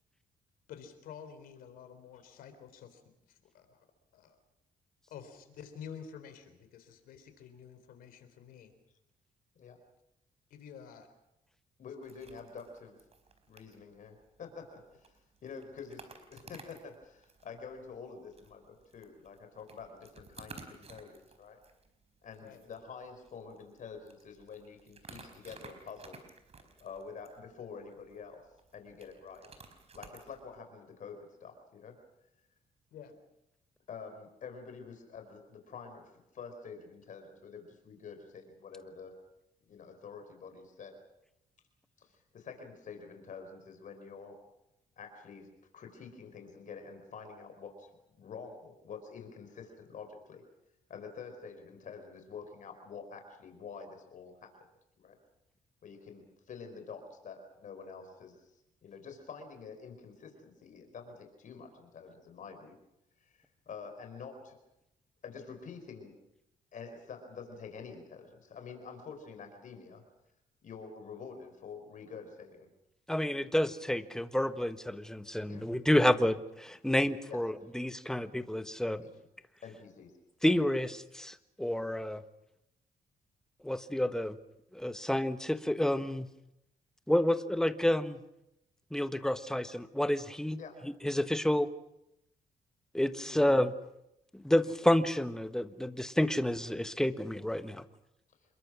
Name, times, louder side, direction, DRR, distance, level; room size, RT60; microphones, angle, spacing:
voice 1, 0.7-3.0 3.3-3.9 4.1-4.4 5.1-8.7 10.5-11.1 22.4-22.6 32.9-33.2, left 7 dB, 90° left, 9 dB, 3.8 m, -49 dB
voice 2, 11.8-13.0 13.5-15.1 15.4-21.6 22.2-26.2 26.8-28.4 28.7-29.5 29.9-31.9 33.9-39.1 39.7-40.9 42.0-44.4 45.0-45.5 45.7-47.9 48.2-50.4 50.9-54.5 55.0-55.2 55.8-58.4 58.8-62.7 63.2-63.4 63.7-64.6 65.2-66.1 66.7-70.0 70.6-72.7 75.5-75.8 77.3-77.4 79.0-79.1 79.6-80.1 90.5-90.8 93.2-93.4, left 5 dB, 60° left, 6 dB, 4.6 m, -47 dB
sound 1, 12.0-30.6, right 4 dB, 45° right, 4.4 m, -56 dB
voice 3, 73.1-79.0 80.4-82.2 83.6-84.4 84.7-86.3 87.1-88.2 88.9-90.6 90.8-91.7 92.9-93.7 94.3-97.8, left 1 dB, 5° left, 10 dB, 1.4 m, -29 dB
27.5 x 22.0 x 6.3 m, 0.84 s
cardioid pair, 85°, 15 cm